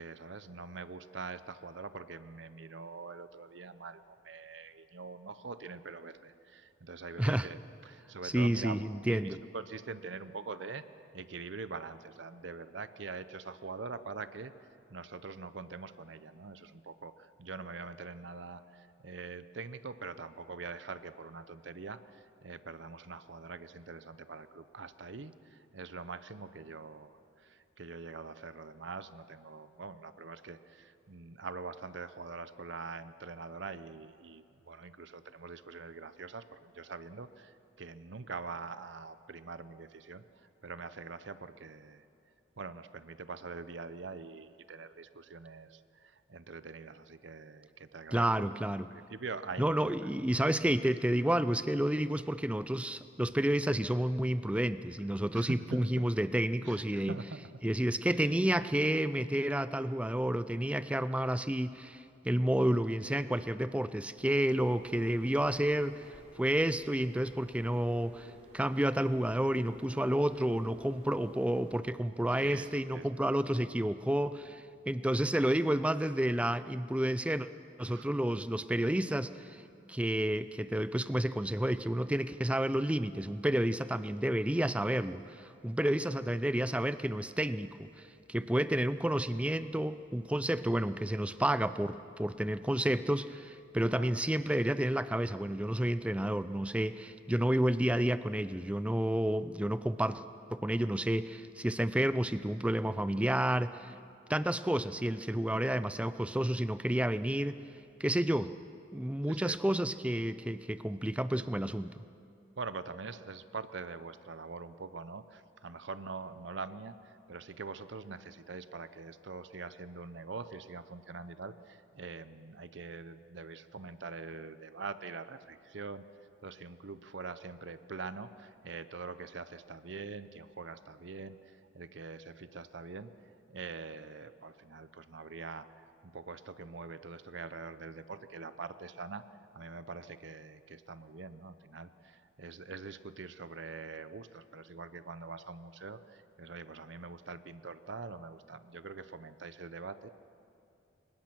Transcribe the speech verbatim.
¿sabes? No me gusta esta jugadora porque me miró el otro día mal, me guiñó un ojo, tiene el pelo verde. Entonces hay veces que, sobre sí, todo, mira, sí, entiendo. Mi consiste en tener un poco de equilibrio y balance. O sea, de verdad, ¿qué ha hecho esta jugadora para que nosotros no contemos con ella, ¿no? Eso es un poco... Yo no me voy a meter en nada eh, técnico, pero tampoco voy a dejar que por una tontería eh, perdamos una jugadora que es interesante para el club. Hasta ahí es lo máximo que yo... que yo he llegado a hacer. Lo demás no tengo, bueno, la prueba es que mmm, hablo bastante de jugadoras con la entrenadora y, y bueno, incluso tenemos discusiones graciosas, porque yo sabiendo que nunca va a primar mi decisión, pero me hace gracia porque bueno, nos permite pasar el día a día y, y tener discusiones entretenidas, así que, que te agradezco. Claro, claro. No, no, y, y sabes qué, te, te digo algo, es que lo digo es porque nosotros, los periodistas, sí somos muy imprudentes y nosotros sí fungimos de técnicos y, de, y decir, es que tenía que meter a tal jugador o tenía que armar así el módulo, bien sea en cualquier deporte, es que lo que debió hacer fue esto y entonces ¿por qué no cambió a tal jugador y no puso al otro o, no compró, o, o porque compró a este y no compró al otro, se equivocó? Entonces te lo digo, es más desde la imprudencia de nosotros los, los periodistas que, que te doy pues como ese consejo de que uno tiene que saber los límites. Un periodista también debería saberlo. Un periodista también debería saber que no es técnico, que puede tener un conocimiento, un concepto, bueno, aunque se nos paga por, por tener conceptos, pero también siempre debería tener en la cabeza, bueno, yo no soy entrenador, no sé, yo no vivo el día a día con ellos, yo no, yo no comparto con ellos, no sé si está enfermo, si tuvo un problema familiar, tantas cosas, si el, si el jugador era demasiado costoso, si no quería venir, qué sé yo, muchas cosas que, que, que complican pues como el asunto. Bueno, pero también es, es parte de vuestra labor un poco, ¿no? A lo mejor no, no la mía, pero sí que vosotros necesitáis para que esto siga siendo un negocio y siga funcionando y tal, eh, hay que, debéis fomentar el debate y la reflexión. Entonces, si un club fuera siempre plano, eh, todo lo que se hace está bien, quien juega está bien, el que se ficha está bien, eh, pues al final pues no habría un poco esto que mueve todo esto que hay alrededor del deporte, que la parte sana a mí me parece que, que está muy bien, ¿no? Al final es, es discutir sobre gustos, pero es igual que cuando vas a un museo y dices, oye, pues a mí me gusta el pintor tal o me gusta, yo creo que fomentáis el debate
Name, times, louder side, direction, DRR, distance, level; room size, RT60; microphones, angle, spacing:
voice 1, 0.0-10.9 11.1-42.0 42.6-48.3 48.9-49.9 55.3-56.1 56.6-57.4 72.3-73.2 77.8-78.1 85.8-86.1 93.9-94.1 105.5-105.6 109.3-109.6 112.6-126.0 126.4-133.1 133.5-139.2 139.5-150.1, right 4 dB, 70° right, 13 dB, 0.7 m, -44 dB
voice 2, 8.2-9.4 48.1-48.9 49.6-57.2 57.6-66.1 66.4-77.5 77.8-79.6 79.9-100.2 100.5-103.9 104.3-107.6 108.0-108.5 108.9-112.0, right 1 dB, 5° right, 13 dB, 0.4 m, -30 dB
sound 1, 64.1-71.7, left 1 dB, 35° right, 3.3 m, -55 dB
23.5 x 20.5 x 6.1 m, 2.6 s
head